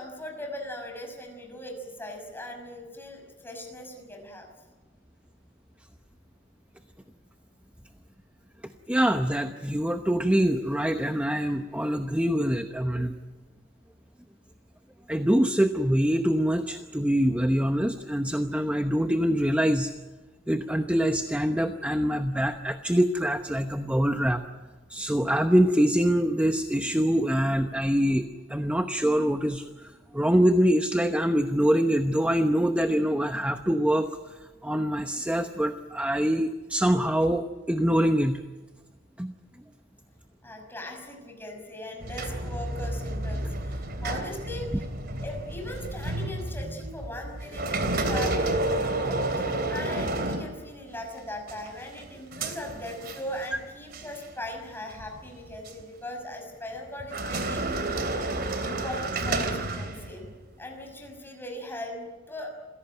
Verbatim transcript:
comfortable nowadays when we do exercise and we feel freshness we can have. Yeah, that you are totally right, and I am all agree with it. I mean, I do sit way too much, to be very honest, and sometimes I don't even realize it until I stand up and my back actually cracks like a bubble wrap. So I've been facing this issue, and I am not sure what is wrong with me. It's like I'm ignoring it, though I know that you know I have to work on myself, but I somehow ignoring it. Uh, classic we can say, and desk worker symptoms. Honestly, if even standing and stretching for one minute feels like and we can feel relaxed at that time, and it improves our blood flow and keeps our spine ha- happy we can say, because our spinal cord is very important for us we can say, and which will feel very help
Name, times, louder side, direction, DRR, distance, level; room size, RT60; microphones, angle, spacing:
voice 1, 0.0-4.5 40.4-44.8 45.2-58.0 58.6-60.3 60.6-62.5, left 1 dB, 10° left, 2 dB, 6.0 m, -39 dB
voice 2, 8.9-13.2 15.1-19.9 20.5-24.4 24.9-34.1 34.6-38.4 39.2-39.3, equal, 5° right, 7 dB, 0.9 m, -24 dB
sound 1, 42.0-51.0 51.5-53.6 53.9-54.2 54.9-55.8 57.0-60.4, right 2 dB, 55° right, 3.0 m, -31 dB
27.5 x 17.0 x 9.1 m, 1.2 s
head